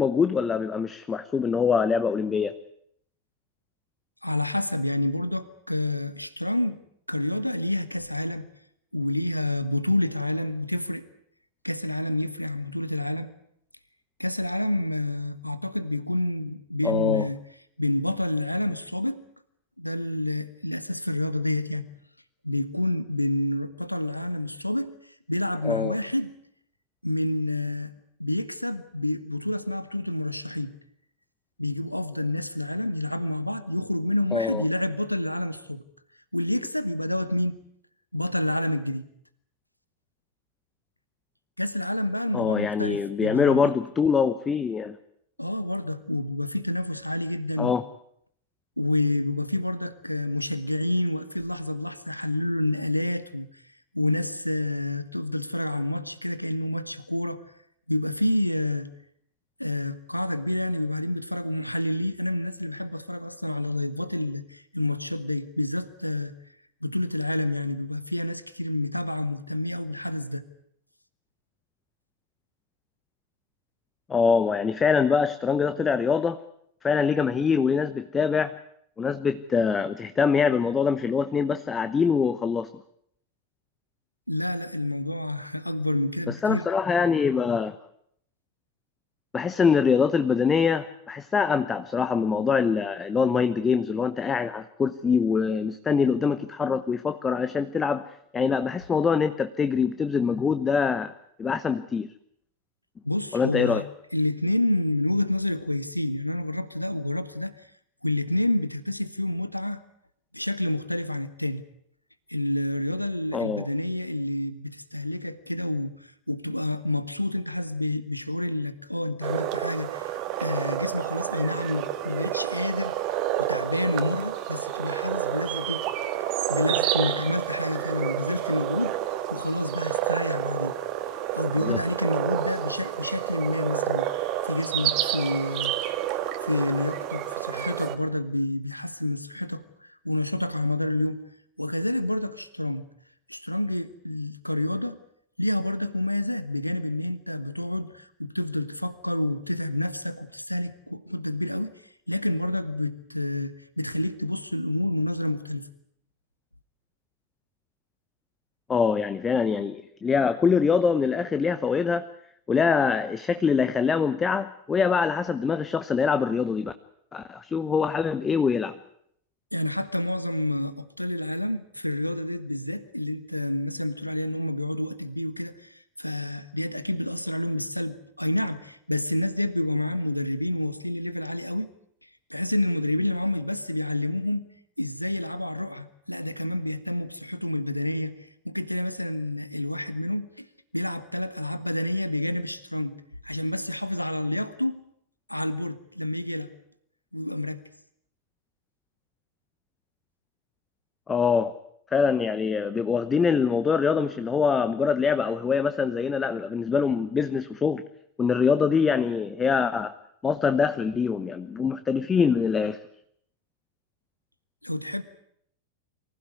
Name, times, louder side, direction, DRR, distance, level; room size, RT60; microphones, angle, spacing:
voice 1, 0.0-2.6 16.8-17.3 25.6-25.9 34.3-34.6 42.3-45.0 47.6-47.8 74.1-76.4 76.8-78.5 79.0-82.7 86.3-87.7 89.3-98.0 98.3-101.1 101.4-102.1 103.3-103.8 113.3-113.7 131.6-131.8 158.7-162.1 162.5-166.7 167.1-168.8 201.1-201.6 201.9-207.8 208.2-209.9 210.2-212.8, left 6 dB, 20° left, 11 dB, 0.9 m, -24 dB
voice 2, 4.2-6.8 7.1-8.5 8.9-11.1 11.6-13.3 14.2-17.4 17.8-19.2 19.8-21.9 22.4-24.9 25.3-26.3 27.0-27.9 28.2-30.7 31.6-35.8 36.3-37.6 38.1-39.1 41.6-43.7 45.4-47.7 48.8-53.6 53.9-57.4 57.9-58.9 59.6-66.3 66.8-70.4 84.3-86.6 103.0-103.8 104.1-107.6 108.0-109.8 110.3-111.6 112.3-120.1 120.4-122.9 123.4-125.9 126.5-129.0 129.3-130.8 131.3-134.1 134.4-135.7 136.4-141.2 141.6-142.9 143.3-145.0 145.4-151.7 152.1-155.7 169.5-181.7 182.3-184.5 184.8-190.5 190.7-194.8 195.3-196.5 197.1-197.6 214.6-215.0, left 1 dB, 90° left, 15 dB, 1.1 m, -28 dB
sound 1, 119.2-138.0, right 13 dB, 40° right, 1.9 m, -29 dB
24.5 x 16.0 x 9.5 m, 0.70 s
figure-of-eight pair, 90°, 0 cm